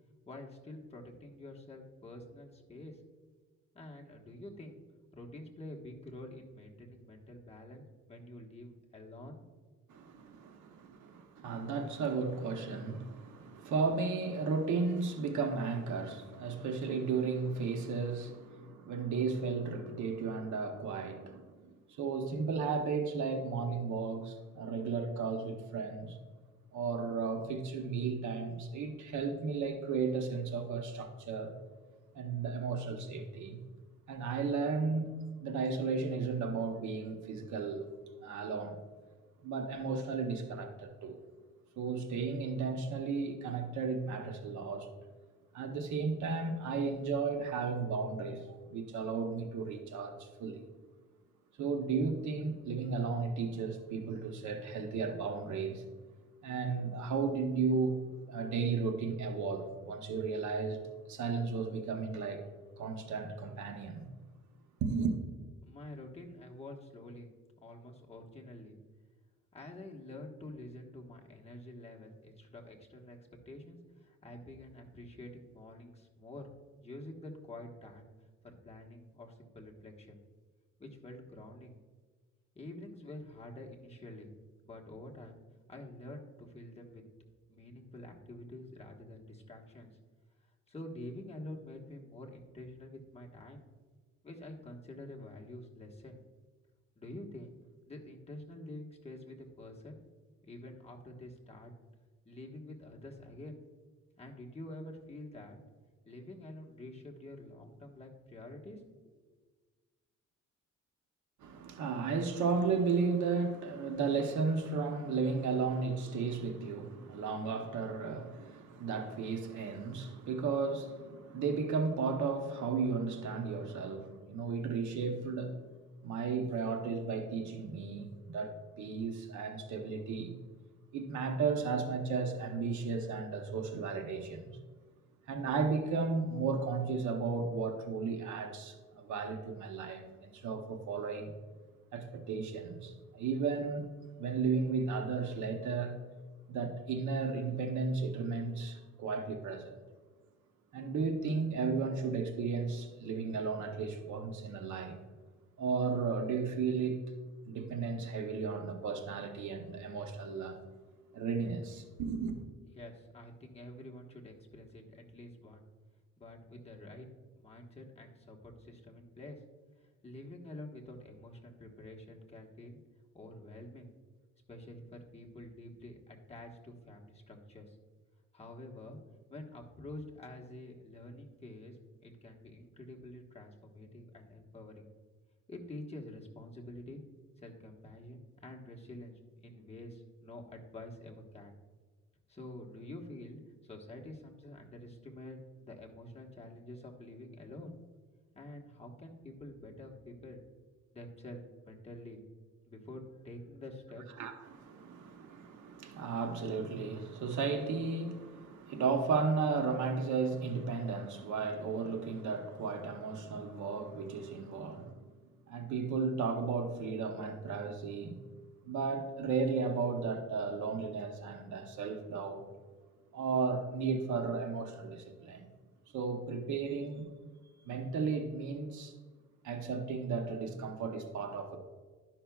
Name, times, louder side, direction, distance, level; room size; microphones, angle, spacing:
voice 1, 0.3-3.0 3.7-4.8 5.1-9.4 65.6-67.3 67.6-68.8 69.5-73.2 73.4-76.4 76.8-78.1 78.4-80.2 80.8-81.8 82.5-84.3 84.6-85.4 85.7-87.0 87.5-89.9 90.7-93.6 94.2-96.2 97.0-97.6 97.9-100.0 100.4-101.7 102.2-103.6 104.2-105.6 106.0-109.1 162.7-165.7 166.2-167.1 167.4-169.4 170.0-172.8 173.1-173.9 174.5-177.8 178.3-179.0 179.3-184.9 185.5-187.0 187.4-189.1 189.4-191.5 192.3-197.7 198.3-200.4 200.9-202.2 202.7-204.1, left 1 dB, 20° left, 1.3 m, -48 dB
voice 2, 9.9-26.2 26.7-31.5 32.1-33.6 34.1-37.9 38.2-38.8 39.4-41.2 41.8-44.9 45.5-50.6 51.6-55.8 56.4-58.0 58.3-60.8 61.1-62.4 62.8-64.1 64.8-65.1 111.4-125.6 126.0-130.3 130.9-134.6 135.3-141.3 141.9-143.8 144.2-146.0 146.5-149.7 150.7-155.0 155.6-157.0 157.5-160.6 161.1-162.4 204.2-215.0 215.5-218.2 218.6-222.4 223.1-225.5 225.9-227.1 227.7-228.9 229.4-231.6, right 5 dB, 75° right, 0.9 m, -34 dB
12.0 x 5.8 x 2.3 m
cardioid pair, 90°, 30 cm